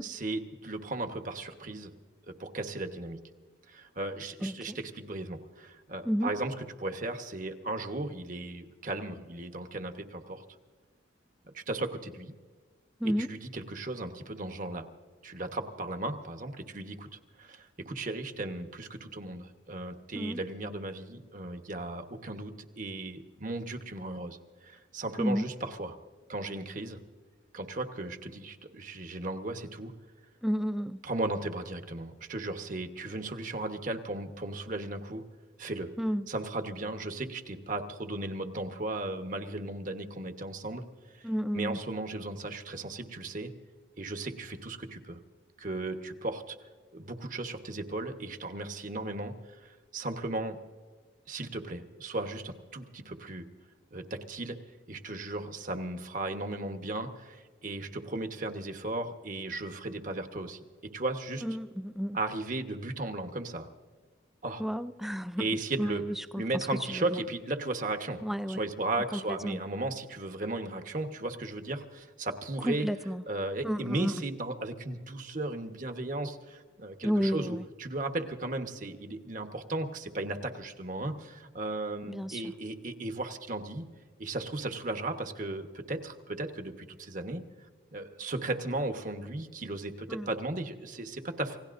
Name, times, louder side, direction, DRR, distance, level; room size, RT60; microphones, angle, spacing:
voice 1, 0.0-1.9 2.3-3.2 3.7-10.4 11.5-12.3 13.0-14.9 15.2-26.0 26.3-27.0 27.5-29.9 31.0-35.2 35.6-35.9 36.3-40.8 41.1-43.5 44.0-45.2 45.6-46.6 46.9-50.6 51.3-53.5 53.9-54.6 54.9-61.5 62.1-63.7 64.4-64.6 65.4-66.1 66.4-68.2 68.5-72.9 73.3-83.8 84.2-87.4 87.9-91.6, right 2 dB, 45° right, 6 dB, 1.1 m, -36 dB
voice 2, 4.4-4.8 6.1-6.3 13.0-13.3 20.2-20.4 25.2-25.4 30.4-31.0 36.0-36.2 41.2-41.8 61.4-62.2 64.6-65.5 65.8-66.0 66.3-66.4 68.2-68.6 69.4-69.6 72.6-73.2 73.6-74.1 77.0-77.6 82.1-82.4 90.1-90.3, equal, ahead, 12 dB, 0.4 m, -31 dB
29.0 x 17.0 x 2.6 m, 1.5 s
head